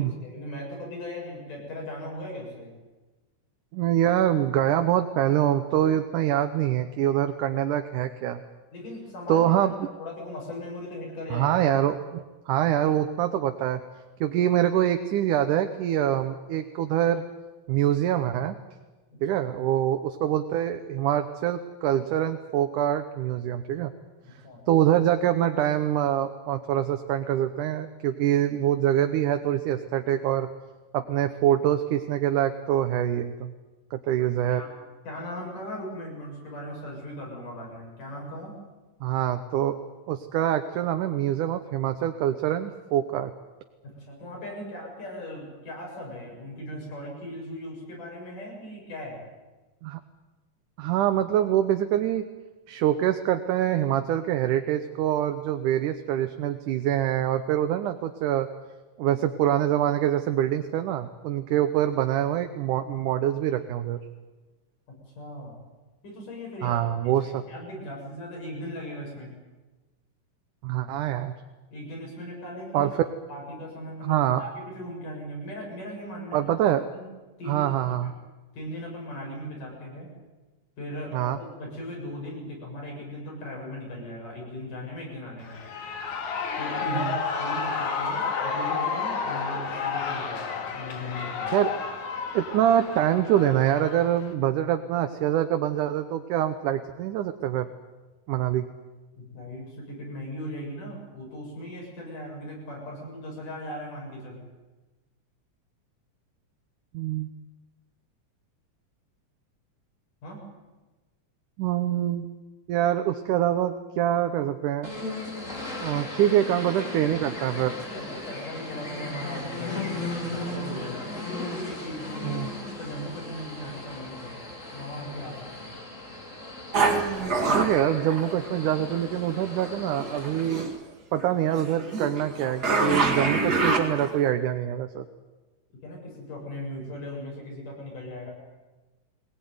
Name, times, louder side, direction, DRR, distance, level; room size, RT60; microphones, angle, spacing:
voice 1, 0.0-2.7 8.7-9.7 10.0-11.5 19.1-19.4 24.4-24.6 34.5-34.7 35.0-38.5 43.8-49.2 64.9-65.6 66.0-69.3 71.7-72.9 73.3-76.4 76.9-77.1 77.4-78.1 78.5-80.1 80.8-85.6 86.6-91.5 99.1-104.4 110.2-110.5 116.3-116.4 117.0-117.1 117.6-124.4 124.7-125.7 135.8-138.3, left 1 dB, 85° left, -2 dB, 9.3 m, -38 dB
voice 2, 3.7-8.4 9.3-9.7 11.3-13.8 14.2-17.2 17.7-18.5 19.2-23.9 24.7-30.5 30.9-33.5 33.9-34.6 39.0-39.8 40.1-43.3 49.8-50.0 50.8-52.2 52.7-58.5 59.0-64.0 66.6-67.4 70.6-71.3 72.7-72.9 74.0-74.4 76.3-76.9 77.5-78.1 81.1-81.4 86.9-87.2 91.5-91.7 92.3-97.7 98.3-98.7 106.9-107.3 111.6-112.3 112.7-114.9 115.8-117.8 122.2-122.5 127.4-130.7 131.1-135.1, right 11 dB, 80° right, 7 dB, 2.5 m, -25 dB
Shout / Cheering, 85.4-94.3, left 5 dB, 70° left, 3.6 m, -31 dB
sound 1, 114.8-130.7, left 2 dB, 25° left, 3.7 m, -37 dB
sound 2, 126.7-128.9 129.6-130.8 131.2-134.3, right 3 dB, 35° right, 2.3 m, -26 dB
22.5 x 18.5 x 9.6 m, 1.2 s
omnidirectional pair, 3.6 m